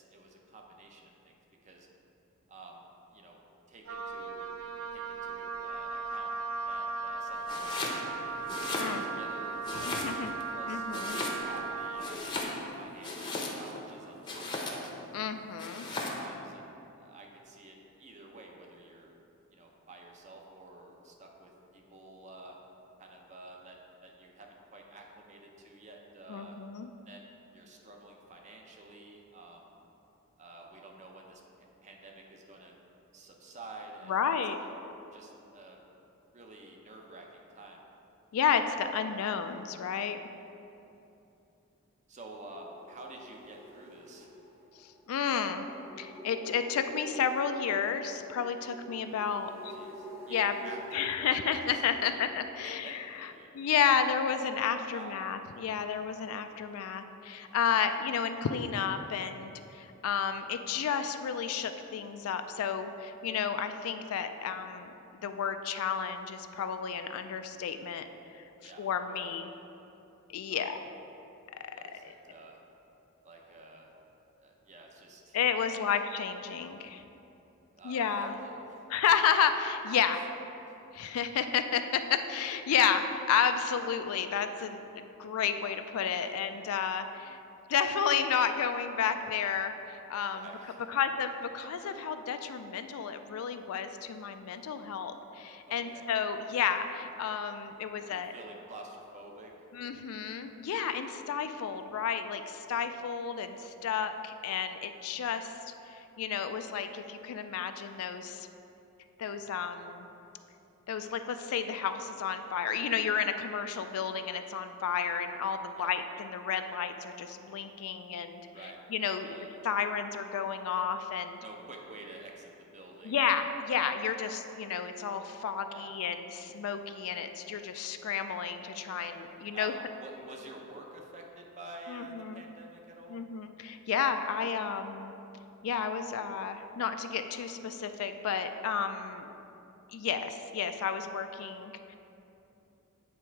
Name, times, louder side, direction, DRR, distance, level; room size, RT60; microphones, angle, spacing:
voice 1, 0.0-1.3 1.6-1.9 2.5-3.4 3.7-4.4 4.9-6.3 6.7-8.1 8.7-10.8 11.3-14.9 15.9-16.6 17.0-19.2 19.5-22.6 23.0-26.6 27.1-29.7 30.4-32.7 33.1-34.1 34.6-34.7 35.1-35.8 36.3-37.8 42.1-44.3 49.4-52.3 52.6-53.5 54.9-55.3 57.7-57.9 68.6-69.3 70.5-70.7 71.7-72.6 73.2-73.9 74.4-75.4 75.7-76.0 77.7-78.9 80.1-80.3 80.7-80.8 86.2-86.3 90.3-90.8 95.7-96.1 98.0-99.5 102.7-102.8 109.2-109.3 115.8-116.0 118.5-119.5 121.0-121.1 121.4-123.1 125.7-126.0 129.0-129.2 129.5-133.2 141.4-141.5, right 2 dB, 35° right, 1 dB, 0.7 m, -50 dB
Wind instrument woodwind instrument, 3.8-12.1, right 4 dB, 70° right, 0.5 m, -37 dB
Domestic sounds home sounds, 7.4-8.0 8.4-9.3 9.6-10.4 10.9-11.7 12.0-13.8 14.2-15.0 15.6-16.3, left 2 dB, 20° left, 0.7 m, -36 dB
voice 2, 9.8-10.3 10.7-11.2 15.1-15.9 26.3-26.9 34.1-34.6 38.3-40.2 44.8-45.7 46.0-49.5 50.3-64.9 65.2-68.1 68.3-69.5 70.3-70.8 71.9-72.0 75.3-77.0 77.8-78.3 78.9-80.3 80.9-87.4 87.7-90.4 90.9-98.3 99.7-105.5 105.9-108.5 109.2-110.1 110.9-118.4 118.9-119.3 119.6-121.4 123.0-129.7 131.9-132.4 133.1-135.1 135.6-139.3 139.9-141.9, left 7 dB, 80° left, 9 dB, 0.4 m, -32 dB
sound 1, 42.6-52.4, right 1 dB, 15° right, 1.1 m, -48 dB
8.8 x 3.4 x 4.6 m, 2.9 s
head